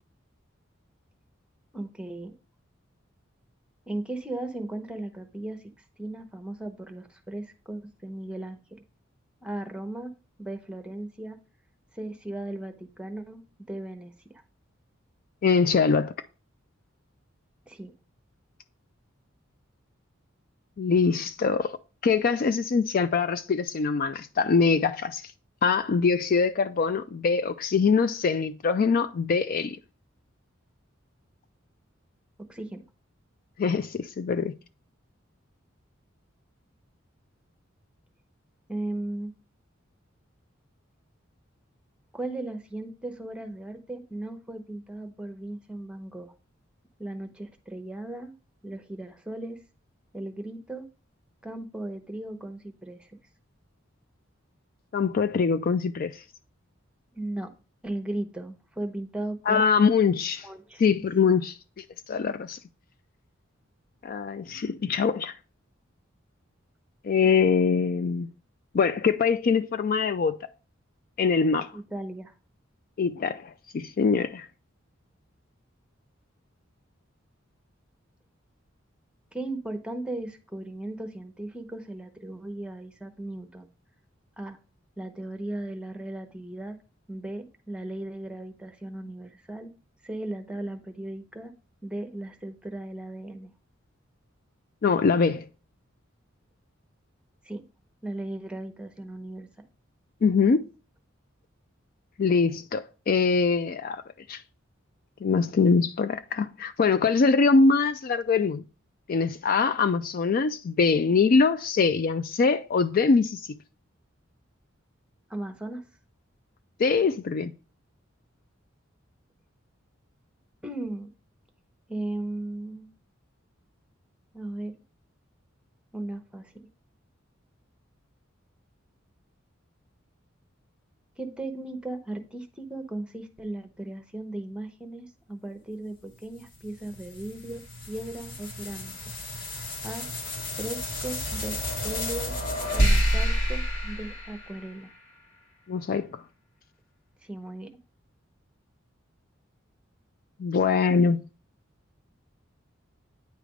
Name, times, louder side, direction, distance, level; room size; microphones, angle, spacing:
voice 1, 1.7-2.3 3.9-5.6 6.0-8.8 9.4-10.1 10.4-11.4 11.9-14.1 17.7-17.9 32.5-32.8 38.7-39.3 42.1-46.3 47.0-48.3 48.6-49.6 50.1-50.9 51.4-53.1 57.1-57.5 57.8-59.7 60.4-60.8 71.7-72.3 79.3-83.7 84.4-84.6 85.0-86.8 87.1-89.7 90.0-91.5 91.8-93.5 97.4-97.6 98.0-99.5 115.3-115.8 120.6-121.1 121.9-122.9 124.3-124.7 125.9-126.5 131.2-139.0 139.8-140.1 140.6-142.4 142.7-144.9 147.2-147.7, right 1 dB, 5° right, 0.9 m, -36 dB
voice 2, 15.4-16.1 20.8-21.8 22.0-25.2 25.6-29.8 33.6-34.5 54.9-56.2 59.5-60.5 60.8-62.6 64.0-65.3 67.0-68.3 68.7-70.3 71.2-71.7 73.0-74.5 94.8-95.5 100.2-100.7 102.2-104.0 104.3-104.4 105.2-108.6 109.1-113.4 116.8-117.5 145.7-146.2 150.4-151.2, left 5 dB, 45° left, 0.4 m, -23 dB
sound 1, 136.4-145.0, equal, 70° left, 2.6 m, -29 dB
9.3 x 3.3 x 5.0 m
head